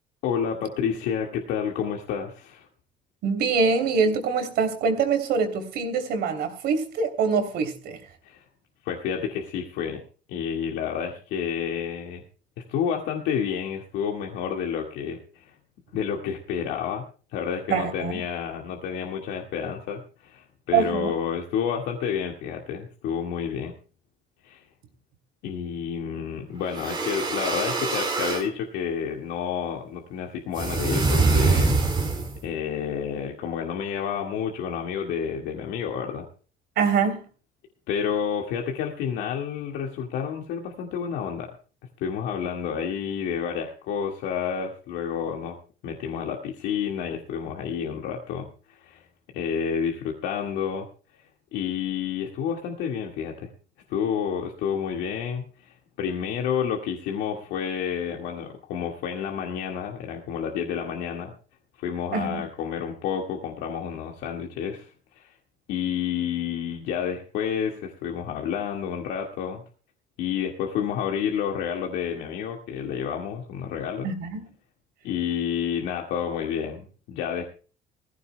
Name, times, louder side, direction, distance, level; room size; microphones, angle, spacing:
voice 1, 0.2-2.7 8.2-8.4 8.8-10.0 10.3-12.2 12.7-15.6 15.9-17.1 17.3-23.8 24.4-24.6 25.4-31.8 32.4-36.3 37.9-41.6 42.0-45.6 45.8-49.1 49.3-50.9 51.1-51.2 51.5-53.5 53.9-61.3 61.8-64.9 65.2-65.3 65.7-69.6 70.2-74.1 75.0-77.4, left 7 dB, 90° left, 1.9 m, -30 dB
voice 2, 3.2-8.0 17.7-18.2 20.7-21.1 36.8-37.3 62.1-62.4 74.0-74.4, right 5 dB, 75° right, 3.1 m, -24 dB
sound 1, 26.7-28.5 30.5-32.4, right 3 dB, 25° right, 2.4 m, -24 dB
19.5 x 15.5 x 2.2 m
cardioid pair, 110°, 17 cm